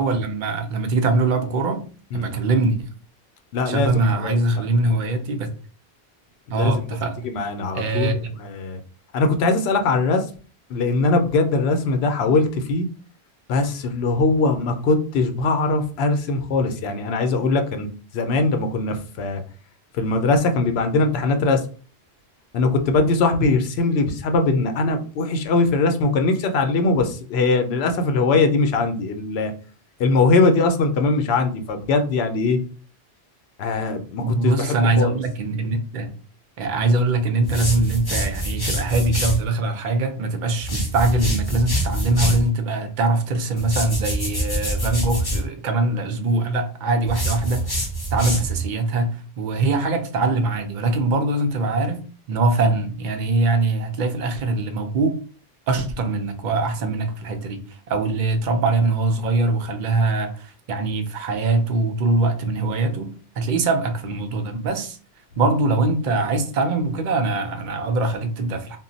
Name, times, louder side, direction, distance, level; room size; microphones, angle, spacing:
voice 1, 0.0-1.8 2.1-2.9 3.7-5.5 6.5-7.3 7.7-8.2 34.2-36.1 36.6-52.0 52.3-55.2 55.7-57.6 57.9-65.0 65.4-68.8, right 2 dB, 60° right, 0.6 m, -22 dB
voice 2, 3.5-4.4 6.5-6.8 7.2-8.8 9.1-10.2 10.7-12.9 13.5-17.9 18.1-19.4 19.9-21.6 22.5-29.5 30.0-32.6 33.6-35.2, left 3 dB, 80° left, 0.8 m, -21 dB
sound 1, 37.4-39.4 40.6-42.5 43.6-45.5 47.1-48.7, right 1 dB, 25° left, 0.6 m, -25 dB
2.2 x 2.0 x 3.8 m
omnidirectional pair, 1.1 m